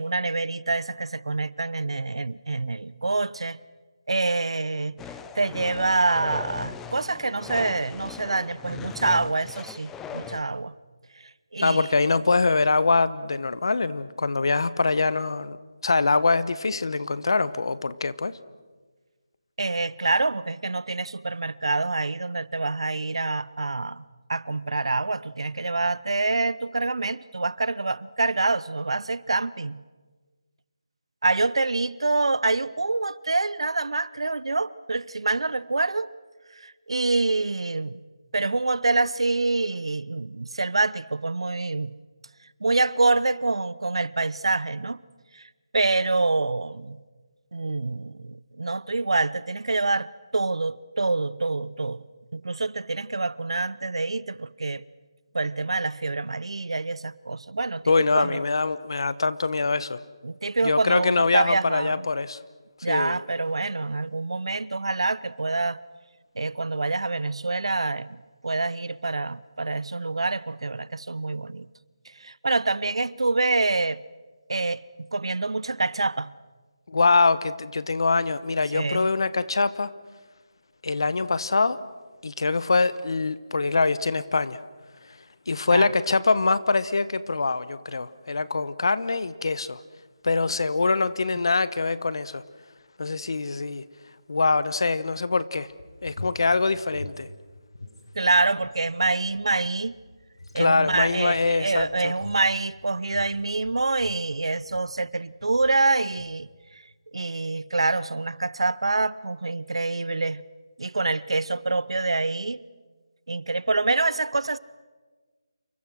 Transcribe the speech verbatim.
una neverita de esas que se conectan en el, en- en el coche. eh, Te lleva cosas que no se, no se dañen, pues mucha agua, eso sí, mucha agua. Ah, porque ahí no Y puedes beber agua de normal. el- Cuando viajas para allá no... O sea, el agua es difícil de encontrar o, po- o por qué, pues. eh, claro, porque es que no tienes supermercados ahí donde te vas a ir a, a- a comprar agua. Tú tienes que llevarte tu cargamento, tú vas carga- cargado, eso va a ser camping. Hay hotelitos, hay un hotel nada más, creo yo, si mal no recuerdo, y, pero es un hotel así mm, selvático, pues muy, muy acorde con, con el paisaje, ¿no? Pero mm, no, tú igual, te tienes que llevar todo, todo, todo, todo. Incluso te tienes que vacunar antes de irte porque por el tema de la fiebre amarilla y esas cosas. Bueno, Uy, típico no, a mí me cuando, da, me da tanto miedo eso. típico Yo creo cuando que uno no está viajo para allá viajando. por eso. Sí. Ya, pero bueno, en algún momento ojalá que puedas, eh, cuando vayas a Venezuela, eh, puedas ir para, para esos lugares porque de verdad que son muy bonitos. Bueno, también estuve eh, comiendo mucha cachapa. Wow, que te- yo tengo años. Mira, yo probé Sí. una cachapa el año pasado y creo que fue, l- porque claro, yo estoy en España. Y fue la Claro. cachapa más parecida que he probado, yo creo. Era con carne y queso. Pero seguro no tiene nada que ver con eso. No sé si, si, wow, no sé, no sé por qué. Es como que algo diferente. Claro, porque es maíz, maíz, es un, Claro, es ma- maíz, ma- eh, eh, eh, es exacto. un maíz cogido ahí mismo y eso se tritura y, y claro, son unas cachapas pues, increíbles. Y con el queso propio de ahí, increíble. Por lo menos esas cosas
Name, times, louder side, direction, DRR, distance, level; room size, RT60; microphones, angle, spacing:
voice 1, 0.0-3.6 4.1-4.9 5.3-10.7 11.5-11.9 19.6-24.0 24.3-29.8 31.2-36.1 36.6-38.0 38.3-41.9 42.6-45.0 45.3-45.5 45.7-47.0 47.5-52.0 52.3-54.8 55.3-57.8 58.2-58.4 60.2-62.1 62.8-65.8 66.4-68.2 68.4-71.7 72.2-74.0 74.5-76.3 78.7-79.1 85.7-85.9 98.1-99.9 100.5-106.5 107.1-110.4 110.8-112.6 113.3-114.6, right 3 dB, 75° right, 20 dB, 0.8 m, -26 dB
sound 1, 5.0-10.4, left 6 dB, 5° left, 0.6 m, -39 dB
voice 2, 11.6-15.6 15.8-18.4 57.9-60.0 60.6-62.4 62.9-63.2 76.9-79.9 80.8-81.8 82.2-84.6 85.5-89.8 90.2-92.4 93.0-93.8 94.3-95.7 96.0-97.3 100.5-102.1, left 3 dB, 55° left, 16 dB, 1.2 m, -23 dB
sound 2, 95.7-98.1 98.4-105.1 105.4-105.8 106.1-106.4, left 2 dB, 80° left, 5.9 m, -43 dB
28.5 x 24.0 x 6.4 m, 1.3 s
figure-of-eight pair, 170°, 3 cm